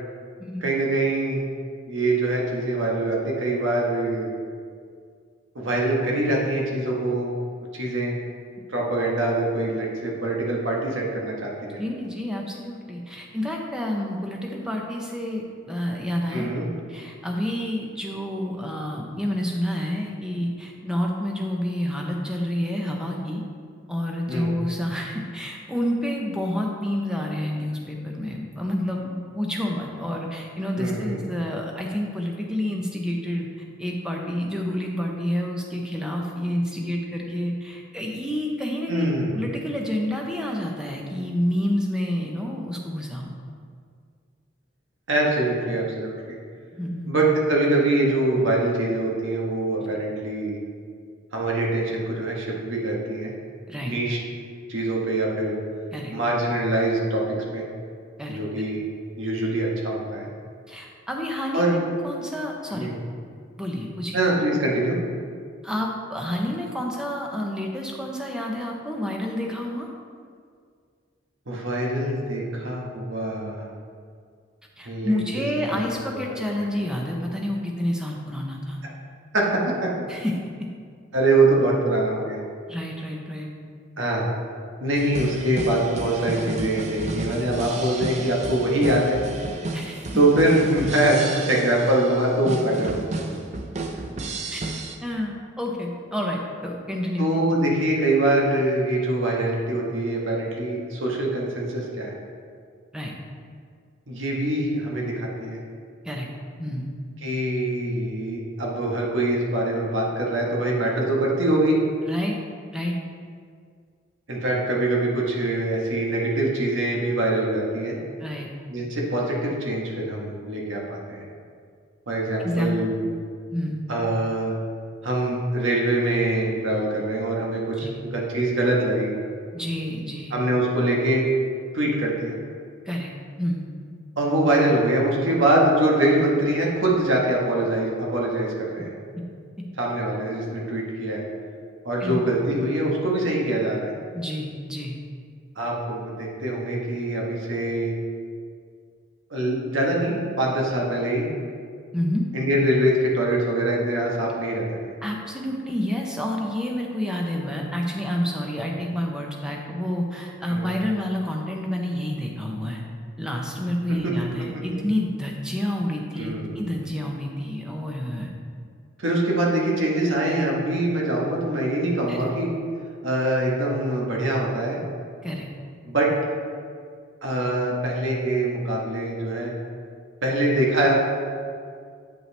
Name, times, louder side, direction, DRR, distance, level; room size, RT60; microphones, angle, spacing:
voice 1, 0.6-1.4 1.9-4.3 5.5-7.3 7.7-8.2 8.7-11.8 16.3-16.7 24.3-24.5 30.8-31.2 38.9-39.4 45.1-46.4 47.1-50.6 51.3-53.3 53.8-54.2 54.7-55.6 56.1-57.2 57.5-57.6 58.3-58.8 59.2-60.3 61.5-61.8 62.7-63.0 64.1-65.0 71.5-73.7 74.8-75.4 75.7-75.9 76.1-76.2 78.8-78.9 79.3-79.9 81.1-82.4 84.0-84.3 84.8-89.2 90.1-93.1 97.2-102.2 104.1-105.6 107.2-111.8 114.3-118.0 118.7-121.2 122.1-123.0 123.9-124.6 125.0-129.1 130.3-131.2 131.7-132.3 134.2-138.9 139.8-141.2 141.8-143.9 145.6-148.0 149.3-151.3 152.3-154.6 160.5-160.7 164.0-164.1 164.7-164.8 166.1-166.5 169.0-172.5 173.0-174.8 175.8-176.1 177.2-179.5 180.2-180.9, right 1 dB, 80° right, -2 dB, 1.3 m, -24 dB
voice 2, 11.8-16.5 16.9-23.4 23.9-39.1 39.3-43.3 46.7-47.1 49.8-49.9 53.7-53.9 55.9-56.2 58.2-58.4 60.7-62.9 63.6-64.2 65.6-69.9 74.8-78.8 80.1-80.4 82.7-83.5 89.7-90.0 94.5-94.7 95.0-97.6 102.9-103.1 106.0-106.3 106.6-106.9 112.0-112.4 112.7-113.0 118.2-118.5 122.4-122.7 123.5-123.8 127.8-128.0 129.5-130.4 132.9-133.1 133.4-133.6 142.0-142.3 142.5-142.6 144.1-145.0 151.9-152.2 155.0-162.8 163.2-168.3 172.1-172.3 175.2-175.5, left 1 dB, 5° right, -1 dB, 0.7 m, -29 dB
Straight drum beats - Gretsch + Starphonic, 85.0-95.0, right 2 dB, 35° right, 0.5 m, -32 dB
8.9 x 5.5 x 3.3 m, 2.1 s
head